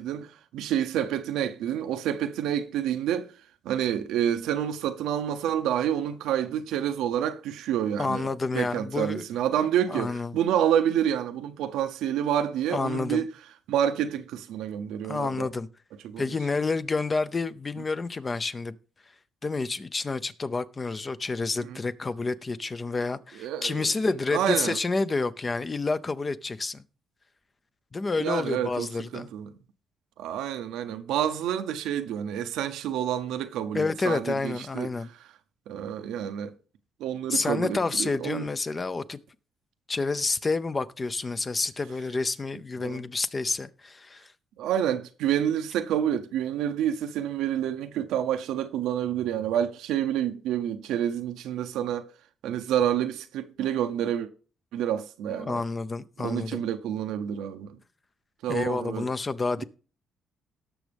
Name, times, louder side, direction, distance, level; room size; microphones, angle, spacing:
voice 1, 0.0-3.3 3.6-13.3 13.7-15.5 16.0-16.2 21.7-21.8 23.4-23.9 24.3-24.8 28.2-29.5 30.2-34.9 35.7-36.5 37.0-38.5 42.8-43.0 44.6-52.1 52.4-54.3 54.7-55.6 56.2-57.8 58.4-59.1, right 10 dB, 90° right, 0.7 m, -28 dB
voice 2, 8.0-9.2 9.9-10.4 12.7-13.3 15.0-15.7 16.2-18.7 19.4-26.8 27.9-29.3 33.7-35.1 37.3-39.2 39.9-44.3 55.3-56.6 58.5-59.6, left 3 dB, 30° left, 0.6 m, -29 dB
18.0 x 6.2 x 3.5 m
cardioid pair, 90°, 0 cm